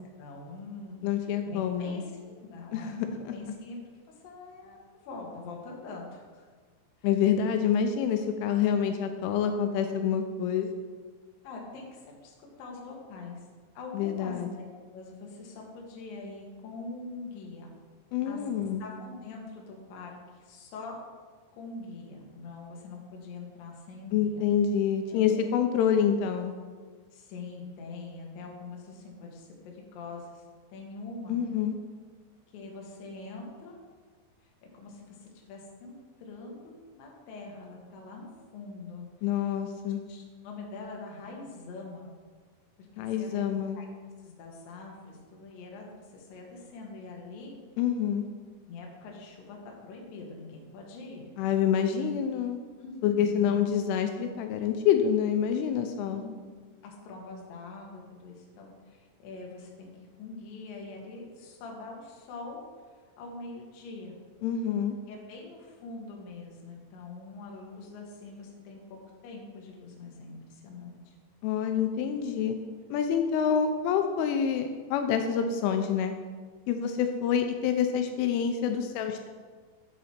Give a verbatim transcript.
Não tinha Nem como. pense, não, nem pense que porque você volta, volta andando. É verdade, imagina se o carro realmente atola, acontece alguma coisa. Ah, tem que sempre escutar os locais. Algumas Verdade. trilhas você só podia ir com um guia. As que Hum, estavam dentro do parque só com guia, não, você não podia entrar sem o guia. entendi. Tinha esse controle então. Sim, tem, até algumas assim pode ser perigosas. Tem uma Uhum. que aí você entra, é como se você estivesse entrando na terra, ela tá lá no fundo. Nossa, O nome dela era Raizama, porque você ia vendo as Raizama. raízes das árvores, tudo, e era, você só ia descendo. E ali, Uhum. em época de chuva, tá proibido, ninguém pode ir. Ah, eu imagino. Porque Uhum. senão um desastre tá garantido, né? Imagina só. As trombas d'água, tudo isso. Então, eh, você tem que ir com guia, e ali só dá o sol ao meio-dia. Uhum. E é bem no fundo mesmo, então a luz assim você tem pouco tempo de luz, mas é impressionante. Olha, entendi. Mas então, qual foi qual dessas opções, né, que você foi e teve essa experiência do céu estrelado?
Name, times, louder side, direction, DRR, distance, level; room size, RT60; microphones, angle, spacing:
voice 1, 0.2-3.8 4.1-6.5 7.0-7.1 11.4-13.4 13.7-14.4 14.9-17.7 18.3-18.4 18.8-21.0 21.5-24.4 25.1-25.5 27.1-30.4 30.7-31.4 32.5-33.8 34.7-39.1 40.1-42.1 42.8-43.9 44.2-47.6 48.7-51.3 52.8-53.4 55.7-56.4 56.8-62.6 63.2-64.2 65.1-71.1, left 3 dB, 60° left, -1 dB, 2.6 m, -44 dB
voice 2, 1.0-2.0 2.7-3.4 7.0-10.7 13.9-14.5 18.1-18.8 24.1-26.5 31.3-31.8 39.2-40.0 43.0-43.8 47.8-48.3 51.4-52.6 53.0-56.2 64.4-65.0 71.4-72.6 72.9-76.1 76.7-79.3, left 8 dB, 85° left, 6 dB, 3.0 m, -27 dB
8.0 x 7.9 x 4.3 m, 1.5 s
omnidirectional pair, 5.6 m